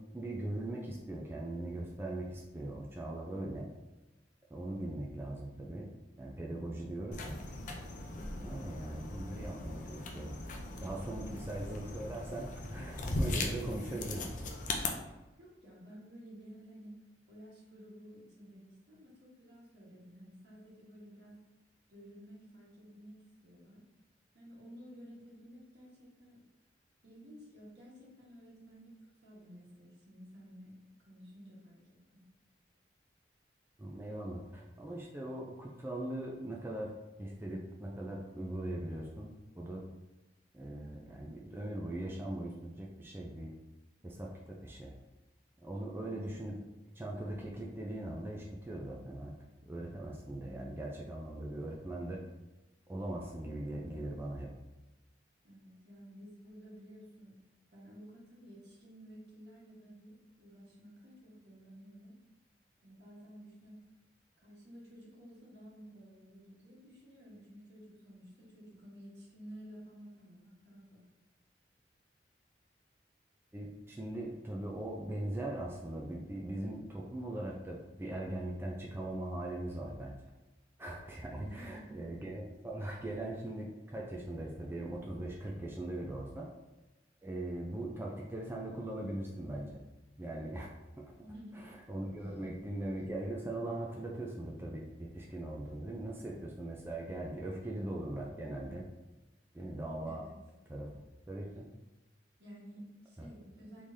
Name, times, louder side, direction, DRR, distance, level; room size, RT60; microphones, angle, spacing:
voice 1, 0.0-3.7 4.5-5.9 6.2-7.4 8.4-10.4 10.8-14.3 33.8-36.9 37.2-39.8 40.5-43.5 44.0-44.9 45.6-46.6 46.9-49.3 49.7-52.2 52.9-54.5 73.5-80.2 80.8-86.5 87.2-89.8 90.2-90.7 91.0-91.1 91.5-98.9 99.5-100.2 100.7-100.9 101.3-101.7 103.2-103.3, right 1 dB, 15° right, -2 dB, 0.4 m, -40 dB
raw notsure, 7.1-14.9, left 2 dB, 45° left, 0.5 m, -39 dB
voice 2, 8.1-8.6 11.1-11.5 13.5-14.0 15.0-17.0 17.3-21.4 21.9-23.8 24.3-26.4 27.0-28.9 29.2-30.8 31.1-32.2 45.8-46.1 55.4-57.4 57.6-62.2 62.8-63.8 64.4-71.0 81.4-82.0 91.2-91.7 100.0-100.3 102.4-103.9, equal, 70° right, -5 dB, 1.3 m, -53 dB
3.7 x 3.2 x 2.6 m, 1.1 s
head